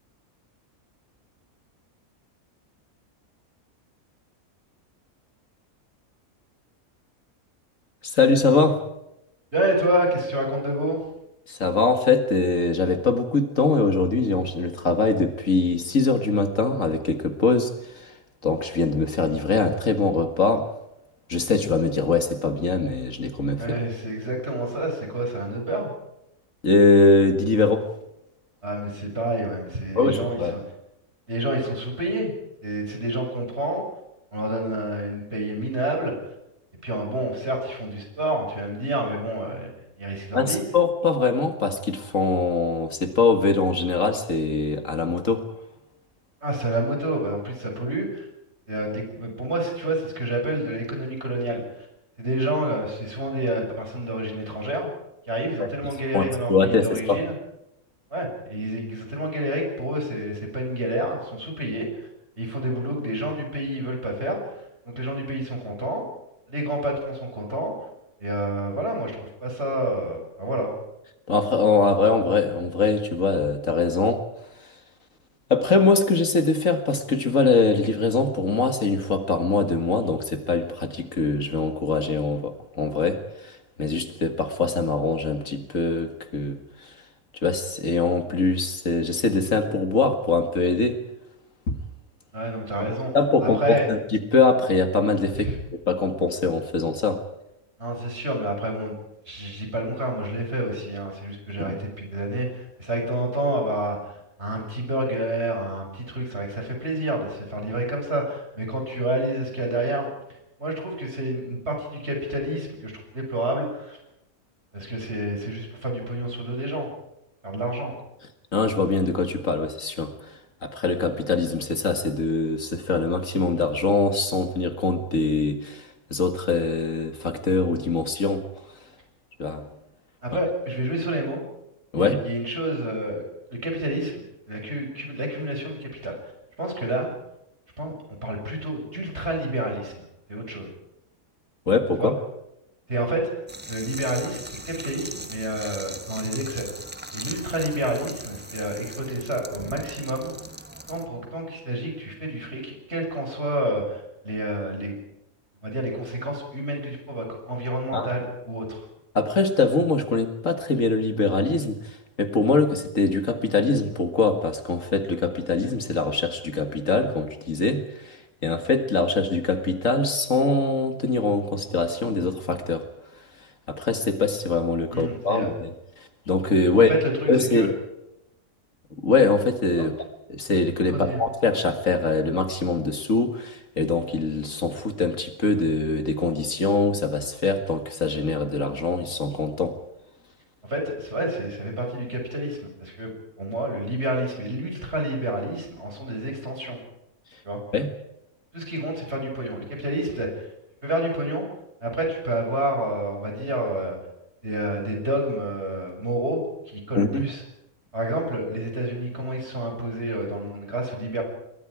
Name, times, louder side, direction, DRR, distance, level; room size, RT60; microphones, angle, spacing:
voice 1, 8.0-8.8 11.5-18.1 18.4-20.7 21.3-23.6 26.6-27.9 30.0-30.5 40.3-45.5 55.6-55.7 56.1-57.2 71.3-74.3 74.6-74.7 75.5-86.9 87.4-91.0 91.7-91.8 92.8-92.9 93.1-95.5 95.9-97.2 101.7-101.8 118.5-128.5 129.4-129.6 131.9-132.2 141.7-142.1 157.9-158.1 159.1-172.9 173.7-175.7 176.3-176.9 177.3-177.7 179.0-179.9 180.3-189.8 197.7-197.9 206.9-207.3, left 3 dB, 60° left, 7 dB, 2.2 m, -23 dB
voice 2, 9.5-11.0 23.6-25.9 28.6-30.6 31.3-32.3 32.6-33.8 34.3-36.1 36.8-39.7 40.0-40.6 46.4-48.3 48.7-51.9 52.2-54.9 55.2-57.3 58.1-62.1 62.4-66.0 66.5-67.7 68.2-70.7 92.3-93.1 93.4-93.9 95.3-95.6 97.8-98.9 99.3-110.1 110.6-114.0 114.7-116.9 117.4-117.9 130.2-131.4 132.0-133.2 133.5-134.1 134.5-136.3 136.6-137.1 137.8-140.7 142.0-142.1 142.9-146.7 147.1-150.3 150.9-154.9 155.6-158.8 174.9-175.5 176.7-177.7 179.8-179.9 180.9-181.2 190.6-193.1 193.4-196.8 197.4-197.6 198.5-200.5 200.8-201.5 201.8-204.0 204.4-207.4 207.9-211.2, right 1 dB, 45° right, 1 dB, 6.6 m, -28 dB
sound 1, 143.5-151.1, right 1 dB, 10° right, 0.9 m, -39 dB
28.5 x 22.5 x 4.9 m, 0.85 s
omnidirectional pair, 1.5 m